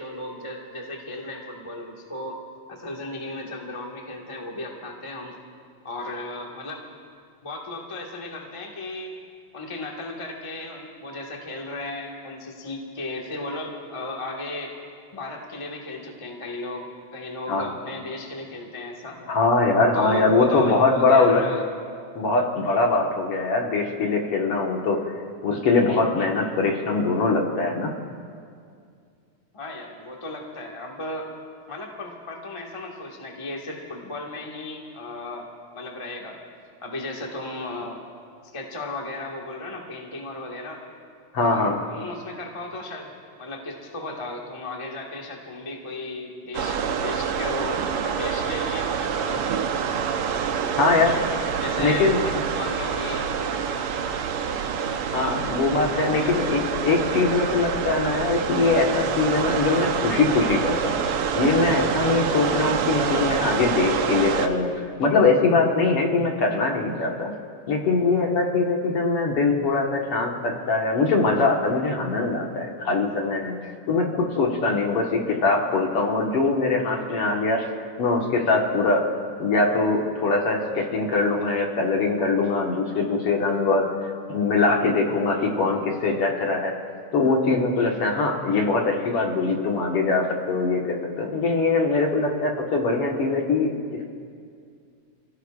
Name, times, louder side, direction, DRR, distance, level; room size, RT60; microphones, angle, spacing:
voice 1, 0.0-2.4 2.7-5.3 5.8-6.8 7.4-9.1 9.5-14.7 15.1-16.9 17.1-19.2 19.9-21.6 29.5-31.3 31.7-35.5 35.7-36.4 36.8-38.0 38.5-40.8 41.4-43.1 43.4-49.5 50.6-51.1 51.6-53.2 56.1-56.3, left 2 dB, 15° left, -1 dB, 1.0 m, -35 dB
voice 2, 19.3-21.4 22.2-25.0 25.4-27.9 41.3-41.8 50.8-51.2 51.8-52.2 55.1-60.9 61.3-67.3 67.7-73.6 73.9-77.7 78.0-79.1 79.4-83.9 84.3-86.8 87.1-94.0, left 3 dB, 55° left, 0 dB, 2.2 m, -22 dB
sound 1, 46.5-64.5, right 7 dB, 70° right, 1.4 m, -26 dB
29.0 x 17.5 x 2.5 m, 2.2 s
omnidirectional pair, 3.4 m